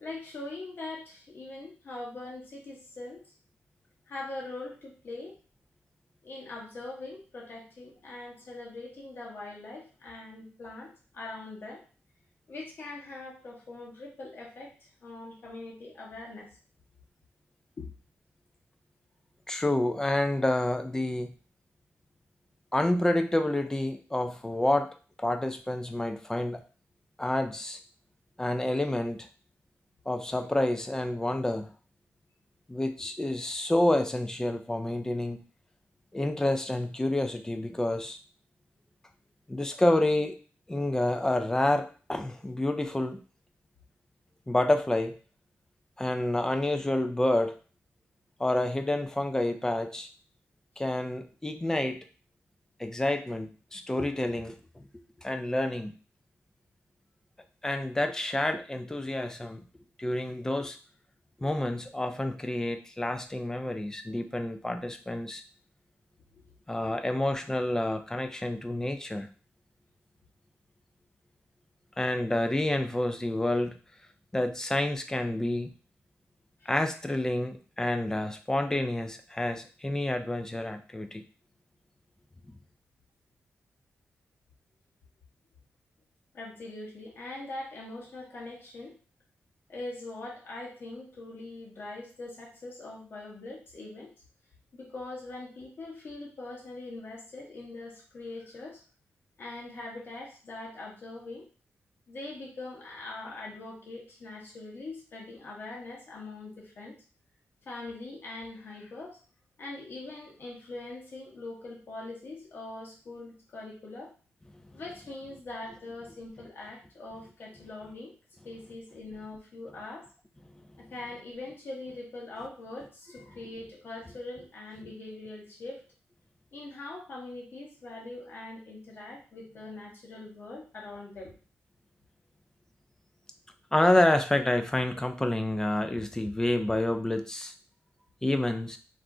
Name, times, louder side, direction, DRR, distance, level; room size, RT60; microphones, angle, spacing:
voice 1, 0.0-3.3 4.1-5.4 6.2-11.8 12.5-16.5 17.8-17.9 66.3-66.5 76.6-76.7 86.3-89.0 89.7-94.1 94.7-98.8 99.4-101.5 102.1-107.0 107.6-109.2 109.6-114.1 114.7-118.1 118.4-120.1 120.8-125.8 126.5-131.3, left 2 dB, 50° left, -3 dB, 0.9 m, -42 dB
voice 2, 19.5-21.3 22.7-24.9 25.2-26.6 27.2-27.8 28.4-29.3 30.1-31.7 32.7-35.4 36.1-38.2 39.5-40.4 40.7-43.2 44.5-45.2 46.0-47.5 48.4-50.1 50.8-52.0 52.8-54.8 55.2-55.9 57.6-59.6 60.0-60.8 61.4-65.4 66.7-69.3 72.0-73.8 74.3-75.7 76.7-81.2 133.7-137.5 138.2-138.8, left 1 dB, 15° left, 7 dB, 0.3 m, -28 dB
2.5 x 2.0 x 3.6 m, 0.37 s
wide cardioid pair, 105°, 5 cm